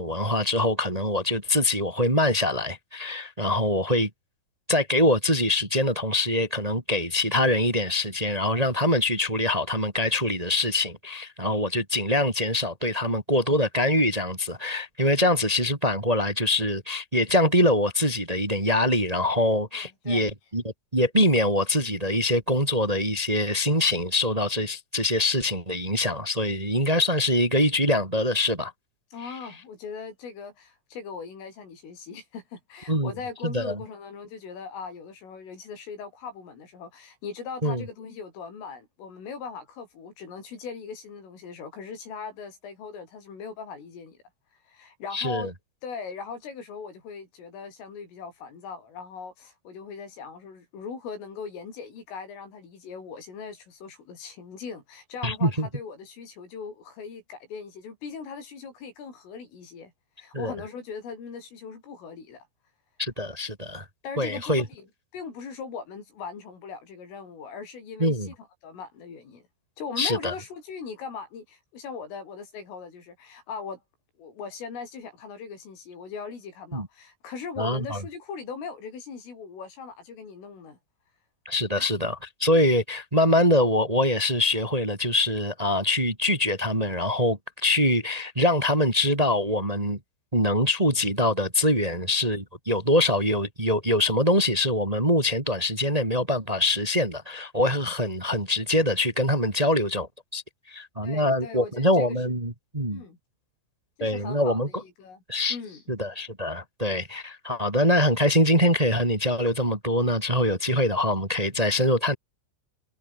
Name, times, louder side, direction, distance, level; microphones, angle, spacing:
voice 1, 0.0-4.1 4.7-20.6 20.9-28.7 29.2-29.3 32.9-33.1 33.4-33.8 37.6-37.8 45.1-45.5 55.2-55.7 60.3-60.5 63.0-63.8 64.2-64.6 68.0-68.3 70.0-70.3 76.7-76.9 77.6-78.0 81.4-90.0 90.3-103.0 104.0-104.7 105.3-105.6 105.9-112.1, left 1 dB, 20° right, 0.9 m, -24 dB
voice 2, 19.7-20.3 29.1-44.2 44.7-45.5 45.8-59.9 60.2-62.5 64.0-64.9 65.1-69.4 69.8-73.8 74.2-80.8 81.8-81.9 91.8-92.0 101.0-102.2 102.9-103.2 104.0-105.2 105.5-105.8, left 5 dB, 80° left, 9.4 m, -39 dB
omnidirectional pair, 5.7 m